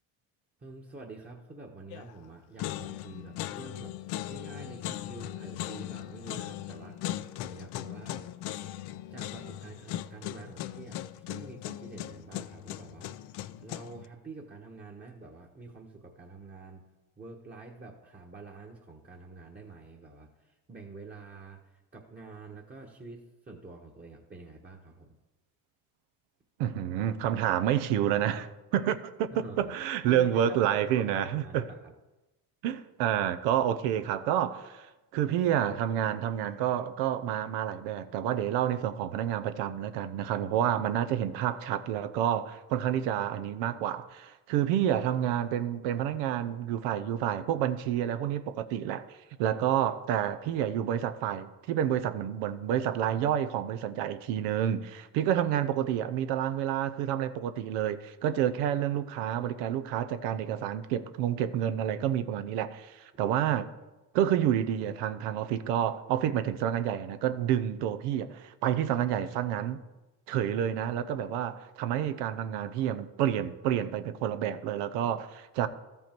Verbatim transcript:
เพิ่มสวัสดีครับคือแบบวันเนี้ยผมอะอยากลองทำแบบเรื่องแบบง่ายๆในชิวๆถ่ายรูปแบบไม่มีอะไรแต่ว่าอยากรู้ว่าจากประสบการณ์การทำงานของพี่อะพี่มีความคิดเห็นยังไงบ้างครับว่าแบบว่าเราแฮปปี้กับการทำงานไหมแบบว่ามีความสุขกับการทำงาน work life แบบหาบาลานซ์ของการทำงานได้ไหมแบบว่าแบ่งเวลากับงานแล้วก็ชีวิตส่วนตัวของตัวเองอะเป็นยังไงบ้างครับผมอือหือคำถามไม่ชิวแล้วนะ เออ เรื่อง work ใช่ life นี่นะ ใช่เหรอครับ อ่าก็โอเคครับก็คือพี่อ่ะทำงานทำงานก็ก็มามาหลายแบบแต่ว่าเดี๋ยวเล่าในส่วนของพนักงานประจำแล้วกันนะครับเพราะว่ามันน่าจะเห็นภาพชัดแล้วก็ค่อนข้างที่จะอันนี้มากกว่าคือพี่อ่ะทำงานเป็นเป็นพนักงานอยู่ฝ่ายอยู่ฝ่ายพวกบัญชีอะไรพวกนี้ปกติแหละแล้วก็แต่พี่อ่ะอยู่บริษัทฝ่ายที่เป็นบริษัทเหมือนเหมือนบริษัทรายย่อยของบริษัทใหญ่อีกทีนึงพี่ก็ทำงานปกติอ่ะมีตารางเวลาคือทำอะไรปกติเลยก็เจอแค่เรื่องลูกค้าบริการลูกค้าจัดการเอกสารเก็บงงเก็บเงินอะไรก็มีประมาณนี้แหละ แต่ว่าก็คืออยู่ดีๆอะทางทางออฟฟิศก็ออฟฟิศหมายถึงสำนักงานใหญ่อะนะก็ดึงตัวพี่อะไปที่สำนักงานใหญ่ซะงั้นเฉยเลยนะแล้วก็แบบว่าทำให้การทำงานพี่อะมันเปลี่ยนเปลี่ยนไปเป็นคนละแบบเลยแล้วก็จาก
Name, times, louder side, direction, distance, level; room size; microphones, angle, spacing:
voice 1, 0.6-3.9 4.3-8.3 9.1-16.8 17.2-25.2 29.3-29.8 30.1-30.6 30.9-31.9, right 3 dB, 20° right, 1.3 m, -47 dB
sound 1, 1.9-2.2 2.6-14.1, left 13 dB, 70° left, 0.5 m, -39 dB
voice 2, 26.6-31.7 32.6-49.1 49.4-63.7 64.1-69.8 70.3-75.7, right 10 dB, 80° right, 0.7 m, -29 dB
13.0 x 5.5 x 4.5 m
supercardioid pair, 80°, 42 cm